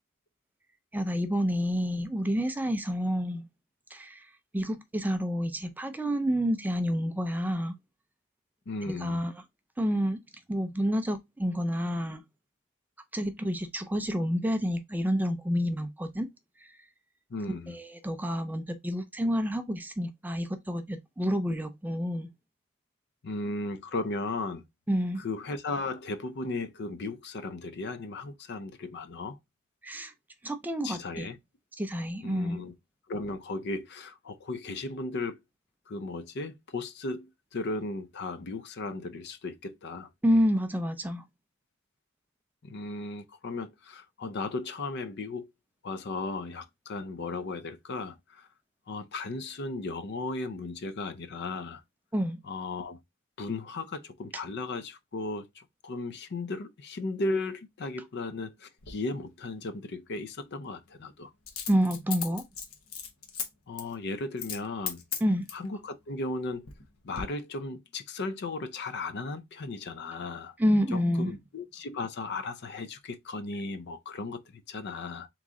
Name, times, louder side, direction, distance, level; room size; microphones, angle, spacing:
voice 1, 0.9-3.4 3.9-4.3 4.5-7.7 8.9-9.3 9.8-10.2 10.5-12.2 13.1-16.3 17.7-22.3 24.9-25.3 29.8-30.1 30.4-31.3 31.8-32.6 40.2-41.2 52.1-52.4 61.7-62.4 65.2-65.5 70.6-71.3, equal, 10° right, 0.4 m, -29 dB
voice 2, 8.7-9.2 17.3-17.7 23.2-24.6 25.2-29.4 30.8-31.4 32.2-32.7 33.1-35.4 35.9-40.1 42.6-45.5 45.8-48.5 48.9-51.8 52.4-53.0 53.4-61.3 63.7-65.0 65.5-66.7 67.0-70.5 70.9-75.3, left 3 dB, 50° left, 0.5 m, -36 dB
Coin (dropping), 58.8-58.9 61.5-63.5 63.8-63.9 64.4-64.6 64.9-65.7 66.3-66.8 67.1-67.2, left 7 dB, 75° left, 1.0 m, -36 dB
3.7 x 3.1 x 3.6 m
head